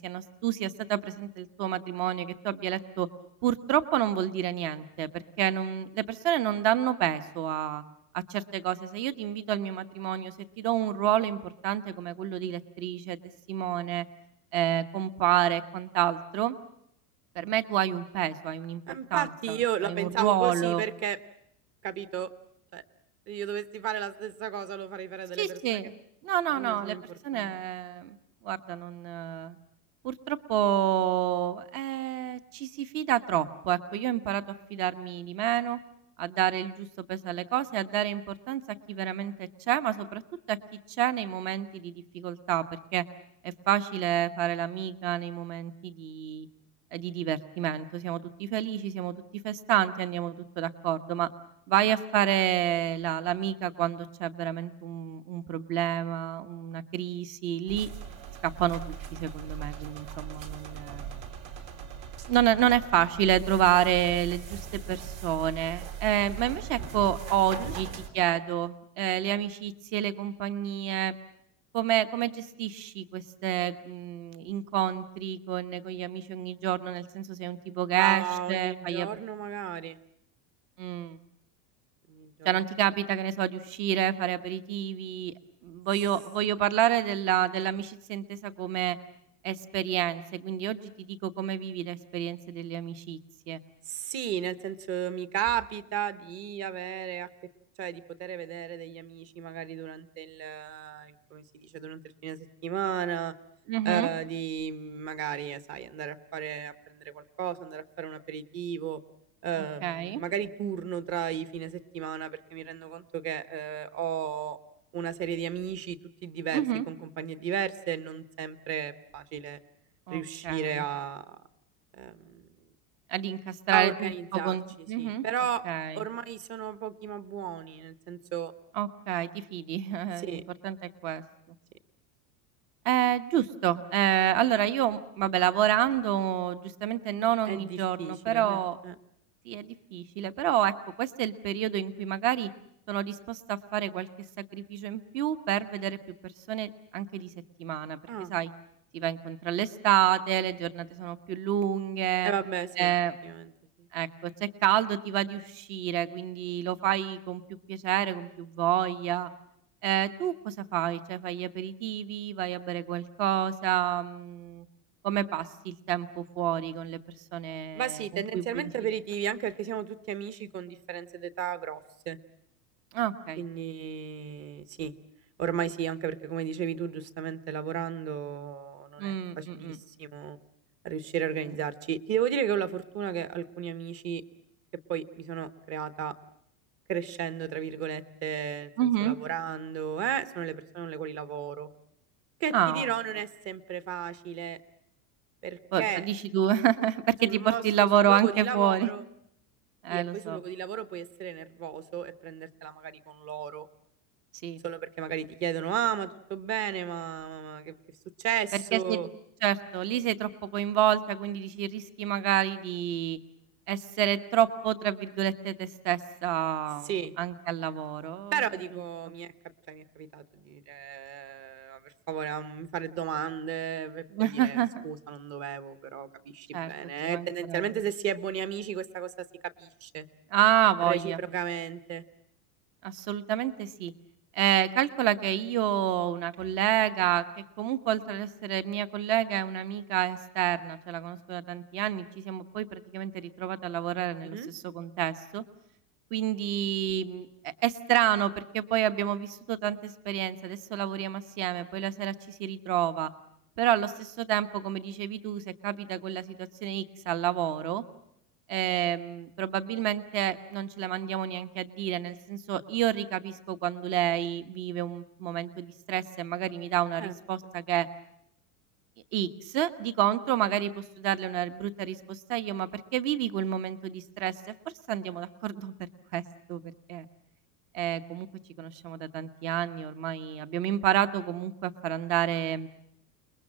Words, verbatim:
Che non s tu sia stata presente il tuo matrimonio, che tu abbia letto purtroppo non vuol dire niente, perché non le persone non danno peso a a certe cose. Se io ti invito al mio matrimonio, se ti do un ruolo importante come quello di lettrice, testimone, ehm, compare e quant'altro, per me tu hai un peso, hai Eh, infatti un'importanza, io la hai un pensavo così ruolo. perché capito, cioè se io dovessi fare la stessa cosa lo farei fare a delle Sì, persone sì. che No, no, per me no, sono le importanti. persone guarda non purtroppo, ehm, ci si fida troppo, ecco. Io ho imparato a fidarmi di meno, a dare il giusto peso alle cose, a dare importanza a chi veramente c'è, ma soprattutto a chi c'è nei momenti di difficoltà, perché è facile fare l'amica nei momenti di ehm, di divertimento. Siamo tutti felici, siamo tutti festanti, andiamo tutto d'accordo, ma vai a fare la l'amica quando c'è veramente un un problema, una crisi, lì scappano tutti secondo me, quindi insomma non non è non è facile trovare le giuste persone. Ehm, ma invece ecco, oggi ti chiedo, ehm, le amicizie, le compagnie, come come gestisci queste, mhmm, incontri con con gli amici ogni giorno? Nel senso, sei un tipo che Ah, esce, ogni fai ab giorno magari. Mh. Ogni ceh non ti giorno. capita, che ne so, di uscire, fare aperitivi? Mhmm, voglio voglio parlare della dell'amicizia intesa come esperienze, quindi oggi ti dico come vivi le esperienze delle amicizie. Sì, nel senso mi capita di avere a che cioè di potere vedere degli amici magari durante il il come si dice, durante il fine settimana, Mh-mh. ehm, di magari, sai, andare a fare a prendere qualcosa, andare a fare un aperitivo, ehm, Okay. magari turno tra i fine settimana, perché mi rendo conto che, ehm, ho una serie di amici tutti diversi, con Mh-mh. compagnie diverse e non sempre è facile riuscire Okay. a ehm, Ad a incastrare tutto con organizzarci, sì. mh-mh, Però okay. ormai sono pochi ma buoni, nel senso Okay, ti fidi, Sì. l'importante è questo. Sì. Eh, giusto. Ehm, allora io, vabbè, lavorando giustamente non È ogni giorno, difficile, però eh, eh. sì, è difficile, però ecco, questo è il periodo in cui magari sono disposta a fare qualche sacrificio in più per vedere più persone anche di settimana, perché Ah. sai, si va incontro all'estate, le giornate sono più Eh lunghe, vabbè, sì, ehm effettivamente sì. ecco, c'è caldo, ti va di uscire, quindi lo fai con più piacere, con più voglia. Ehm, tu cosa fai? ceh fai gli aperitivi, vai a bere qualcosa, mhmm, come passi il tempo fuori con le Ma persone sì, con cui vuoi tendenzialmente uscire? aperitivi, anche perché siamo tutti amici con differenze d'età grosse. Ah, okay. Quindi sì, ormai sì, anche perché come dicevi tu giustamente lavorando non è Mh, mh-mh. facilissimo riuscire a organizzarci. Ti devo dire che ho la fortuna che alcuni amici che poi mi sono creata "crescendo" tra virgolette, nel senso Mh-mh. lavorando, eh, sono le persone con le quali lavoro. Che ti Ah, dirò non è okay. sempre facile, Forse perché dici tu, perché sul ti porti il mosso sul lavoro luogo di anche fuori. lavoro sì, Eh, e lo poi sul luogo so. di lavoro puoi essere nervoso e prendertela magari con loro, Sì. solo perché magari ti chiedono: "Ah, ma tutto bene? Ma ma che che è Perché sei successo?" certo, lì sei troppo coinvolta, quindi dici rischi magari di essere troppo, tra virgolette, "te stessa" Sì. anche al lavoro. Però dico Giusto. mi è cap cioè mi è capitato di dire: "Ma per favore a non mi fare domande", per poi dire: "Scusa, non dovevo", però capisci Certo, ci bene. E tendenzialmente mancherebbe. se si è buoni amici questa cosa si capisce Ah, voglia. reciprocamente. Assolutamente sì. Ehm, calcola che io ho una collega che comunque oltre ad essere mia collega è un'amica esterna, ceh la conosco da tanti anni, ci siamo poi praticamente ritrovate a lavorare nello Mh-mh. stesso contesto, quindi, mhmm, è è strano perché poi abbiamo vissuto tante esperienze, adesso lavoriamo assieme, poi la sera ci si ritrova, però allo stesso tempo, come dicevi tu, se capita quella situazione X al lavoro, ehm, probabilmente non ce la mandiamo neanche a dire, nel senso, io ricapisco quando lei vive un momento di stress e magari mi dà una Certo. risposta che i X, di contro magari posso darle una r brutta risposta io: "Ma perché vivi quel momento di stress?" E forse andiamo d'accordo per questo, perché, ehm, comunque ci conosciamo da tanti anni, ormai abbiamo imparato comunque a far andare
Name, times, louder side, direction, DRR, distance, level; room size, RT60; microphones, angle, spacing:
voice 1, 0.0-3.1 3.4-7.8 8.1-13.2 13.5-14.0 14.5-16.6 17.3-18.8 19.1-19.3 19.8-20.8 25.4-25.9 26.2-27.0 27.2-28.2 28.4-29.6 30.0-35.8 36.2-38.6 38.9-40.2 40.5-40.6 41.0-42.6 42.9-43.0 43.4-46.5 46.9-49.1 49.4-51.3 51.7-57.9 58.4-61.0 62.3-67.9 68.1-71.2 71.7-79.1 80.8-81.2 82.4-85.3 85.6-89.0 89.4-93.2 93.5-93.6 103.7-104.1 109.6-110.2 116.5-116.9 120.1-120.8 123.1-125.3 125.6-126.0 128.7-131.2 132.8-138.8 139.5-142.5 142.9-144.1 144.4-146.0 146.5-147.3 147.6-148.0 148.3-148.5 148.9-152.3 152.8-153.1 153.9-157.4 157.7-159.3 159.8-164.7 165.0-167.0 167.3-168.6 172.9-173.4 179.0-179.8 188.8-189.2 192.5-192.9 195.7-198.9 199.8-200.4 204.4-204.6 208.5-209.0 209.4-213.2 213.7-218.4 224.1-224.9 226.5-226.7 227.1-227.7 230.3-231.2 232.8-233.9 234.3-237.2 237.6-245.4 246.1-253.1 253.6-257.8 258.5-267.9 269.1-274.3 274.9-275.7 276.1-276.2 276.5-276.6 276.9-277.0 277.7-278.3 278.6-282.7, right 12 dB, 45° right, 11 dB, 1.3 m, -29 dB
voice 2, 18.9-21.2 21.8-22.3 22.7-22.8 23.3-25.8 26.6-27.0 27.3-27.5 67.6-67.7 78.0-80.0 82.1-82.6 93.9-97.3 97.8-103.3 103.8-109.0 109.4-114.6 114.9-119.6 120.1-121.4 121.9-122.5 123.7-124.6 125.0-125.6 125.9-128.5 130.2-130.4 137.5-138.9 148.1-148.3 152.2-152.9 153.2-153.5 167.7-171.8 172.1-172.2 173.4-174.9 175.4-180.4 180.8-184.2 184.9-186.1 186.9-188.7 189.0-191.7 192.4-194.6 195.4-196.1 197.2-197.6 198.1-199.0 199.9-203.7 204.6-207.7 208.2-209.1 216.9-217.1 218.3-219.3 219.7-229.1 229.4-230.1 230.8-232.0 244.3-244.5 267.0-267.1, right 9 dB, 30° right, 14 dB, 1.0 m, -34 dB
sound 1, 57.7-68.1, right 8 dB, 75° right, 3.8 m, -40 dB
30.0 x 21.0 x 7.4 m, 0.75 s
supercardioid pair, 165°, 50 cm